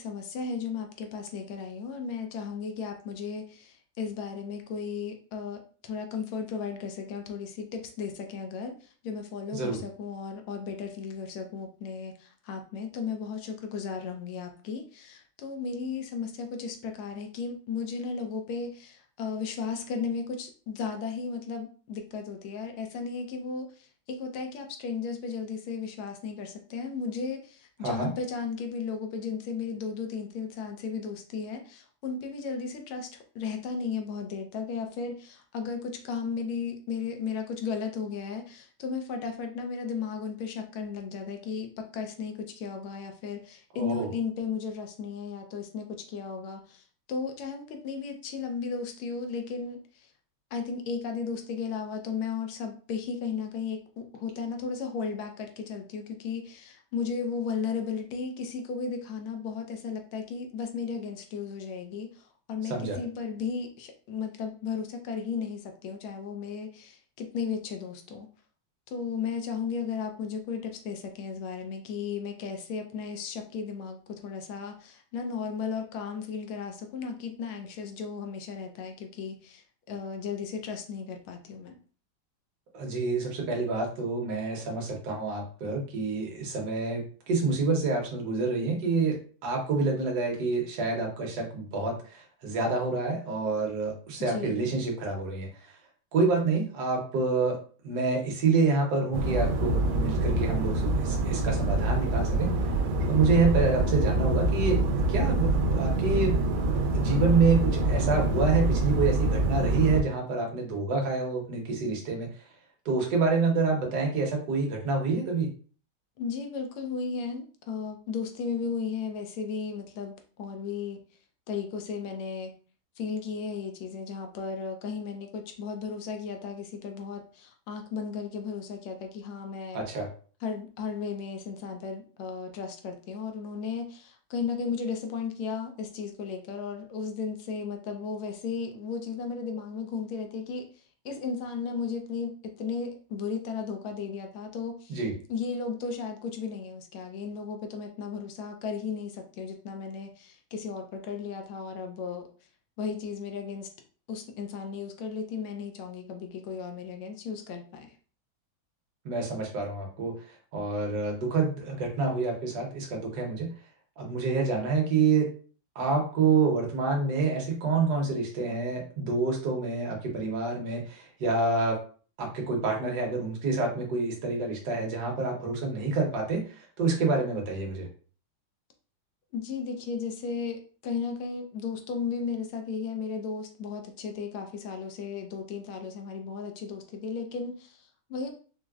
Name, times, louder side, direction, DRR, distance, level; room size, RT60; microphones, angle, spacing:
voice 1, 0.0-50.1 50.5-62.2 62.5-68.3 68.9-81.8 94.3-94.7 116.2-121.0 121.5-122.5 123.0-129.8 130.4-140.7 141.0-145.0 145.3-152.3 152.8-153.7 154.1-157.9 179.3-188.3, left 5 dB, 90° left, 4 dB, 1.5 m, -35 dB
voice 2, 43.8-44.1 62.7-63.0 82.7-95.5 96.1-97.6 97.8-102.5 103.1-104.8 105.1-106.4 106.9-112.3 112.8-115.5 129.7-130.1 144.9-145.1 159.0-160.1 160.5-163.5 164.0-165.3 165.7-171.8 172.2-177.9, right 4 dB, 60° right, 1 dB, 1.2 m, -27 dB
sound 1, 99.1-110.0, right 2 dB, 85° right, 1.5 m, -26 dB
4.6 x 2.0 x 2.3 m, 0.40 s
omnidirectional pair, 2.3 m